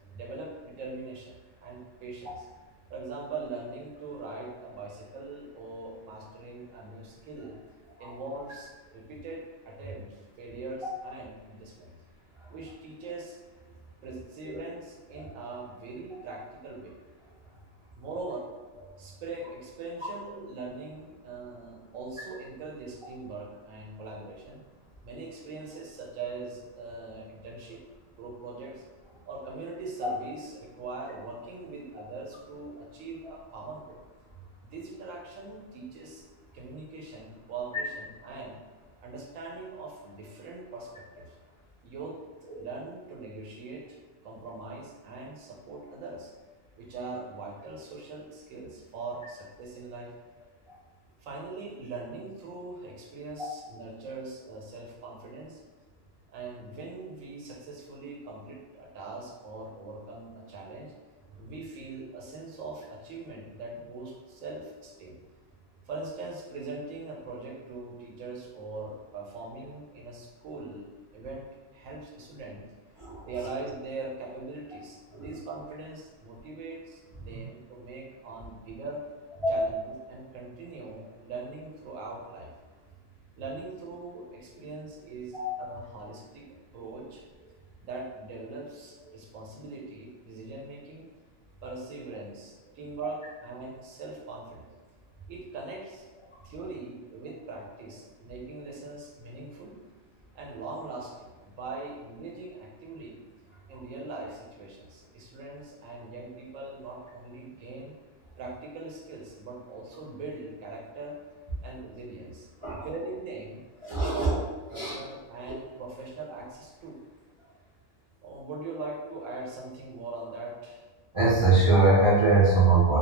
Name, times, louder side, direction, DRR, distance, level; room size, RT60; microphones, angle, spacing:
voice 1, 0.1-2.5 2.9-7.6 8.0-12.0 12.5-13.4 14.0-16.9 18.0-18.5 19.0-24.6 25.0-27.8 28.2-28.9 29.3-34.0 34.6-36.2 36.5-38.6 39.0-40.9 41.2-41.4 41.8-44.0 44.2-46.3 46.8-50.1 51.2-55.6 56.3-60.9 61.4-65.2 65.9-71.5 71.7-79.0 79.5-79.8 80.1-82.5 83.4-87.2 87.8-91.1 91.6-94.7 95.3-96.1 96.4-99.7 100.3-103.2 103.7-108.0 108.4-111.2 111.6-112.5 112.8-113.6 114.1-114.4 114.7-117.0 118.2-120.9, right 3 dB, 80° right, -1 dB, 1.0 m, -41 dB
voice 2, 73.0-73.4 75.1-75.3 77.3-77.4 79.4-79.7 85.3-85.5 103.7-103.8 112.6-112.9 113.8-114.3 114.7-114.9 115.5-115.6 121.1-123.0, right 3 dB, 40° right, -9 dB, 0.4 m, -23 dB
2.3 x 2.1 x 3.1 m, 1.2 s
omnidirectional pair, 1.3 m